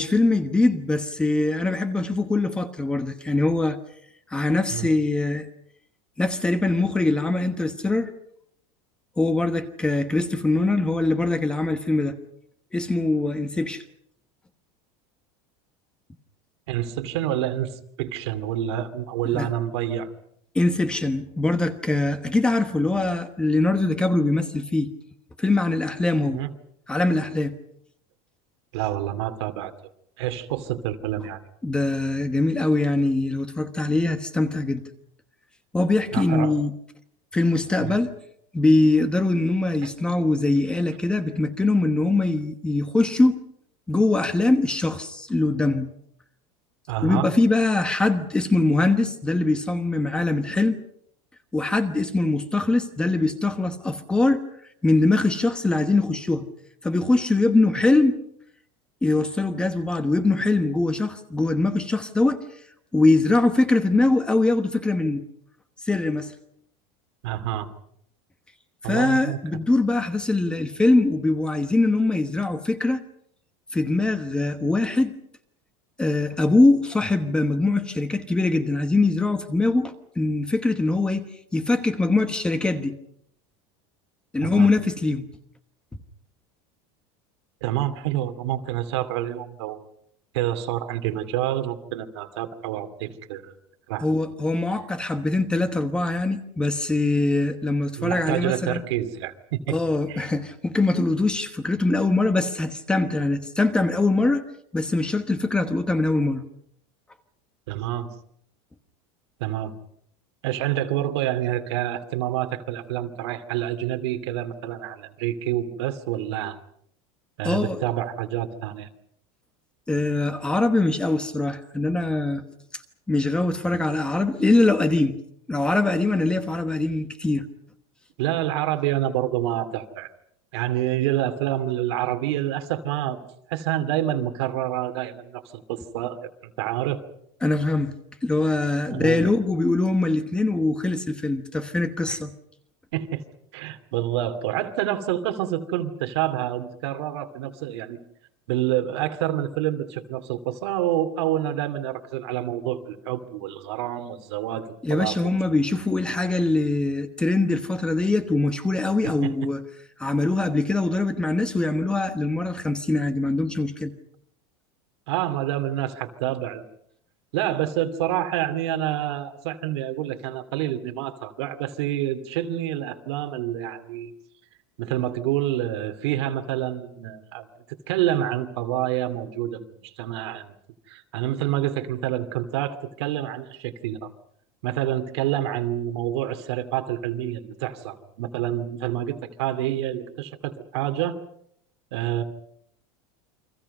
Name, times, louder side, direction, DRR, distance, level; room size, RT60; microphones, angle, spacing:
voice 1, 0.0-3.8 4.3-5.5 6.2-8.1 9.2-12.2 12.7-13.8 19.2-19.5 20.5-24.9 25.4-26.4 26.9-27.5 31.6-34.8 35.7-36.7 37.3-38.1 38.5-43.4 43.9-45.9 47.0-50.8 51.5-54.4 54.8-56.4 56.8-58.2 59.0-62.4 62.9-65.2 65.9-66.3 68.8-73.0 73.7-75.1 76.0-82.9 84.3-85.3 94.0-98.8 99.7-104.4 104.7-106.4 117.4-117.8 119.9-122.4 123.1-125.2 125.5-127.5 137.4-137.9 138.2-142.3 154.8-159.6 160.0-163.9, left 2 dB, 5° left, 8 dB, 1.1 m, -22 dB
voice 2, 16.7-20.1 26.2-26.5 28.7-29.7 30.2-31.4 36.1-36.5 37.8-38.0 46.9-47.3 67.2-67.7 68.8-69.4 84.4-84.7 87.6-89.8 90.3-93.5 93.9-94.1 98.0-99.8 100.1-100.3 107.7-108.1 109.4-109.7 110.4-116.6 117.4-118.9 128.2-130.1 130.5-133.2 133.5-137.0 138.9-139.3 142.1-142.2 142.9-143.2 143.5-148.0 148.5-155.2 159.0-159.3 165.1-166.6 167.3-174.1 174.8-177.5 177.9-180.5 180.9-184.1 184.6-191.2 191.9-192.2, right 13 dB, 75° right, 8 dB, 2.6 m, -27 dB
29.5 x 24.0 x 5.5 m, 0.70 s
supercardioid pair, 180°, 14 cm